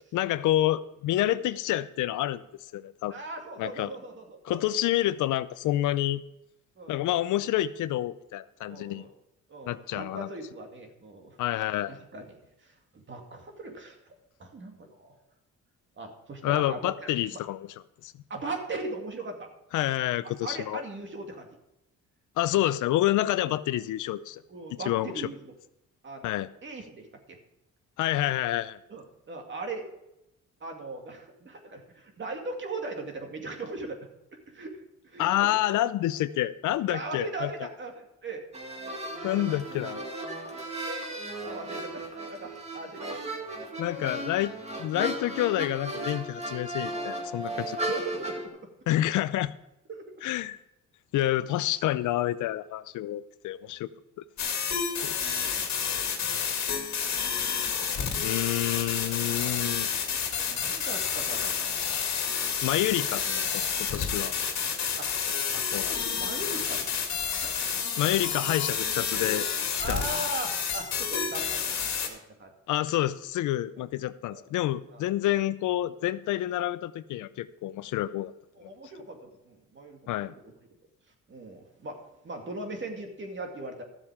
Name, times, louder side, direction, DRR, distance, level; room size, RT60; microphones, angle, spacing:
voice 1, 0.1-2.4 2.7-3.2 3.6-3.9 4.4-6.2 6.9-9.0 9.6-10.3 11.4-11.9 16.4-17.6 18.0-18.1 19.7-20.8 22.4-24.4 24.9-25.3 26.2-26.5 28.0-28.8 35.2-37.5 39.2-40.0 43.8-44.5 44.8-47.8 48.9-49.5 50.2-50.6 51.1-53.9 55.0-55.2 56.8-57.2 58.2-59.9 62.6-64.3 65.5-66.0 68.0-69.5 69.9-70.0 72.7-78.3 78.6-78.7 80.1-80.3, left 14 dB, 80° left, 15 dB, 0.6 m, -28 dB
voice 2, 3.1-4.6 6.8-7.0 8.6-9.1 9.5-11.4 11.9-12.3 12.6-15.2 16.0-16.8 17.3-17.4 18.3-19.5 20.4-21.5 22.5-22.6 24.5-25.5 26.0-27.4 28.9-29.9 30.6-34.0 34.5-35.6 36.9-38.4 39.5-39.6 41.4-43.1 43.9-44.1 47.7-48.7 49.9-50.1 55.1-55.8 58.1-58.4 60.3-61.9 62.8-63.0 65.0-65.1 65.6-66.9 67.4-67.5 68.4-68.6 69.7-72.5 73.8-73.9 74.3-74.4 74.9-75.1 78.5-80.4 81.3-83.8, right 2 dB, 40° right, 3 dB, 2.3 m, -39 dB
sound 1, 38.5-48.5, right 1 dB, 20° right, 2.1 m, -35 dB
sound 2, 54.4-72.1, left 7 dB, 65° left, 2.0 m, -30 dB
13.5 x 7.2 x 4.9 m, 0.86 s
cardioid pair, 90°, 30 cm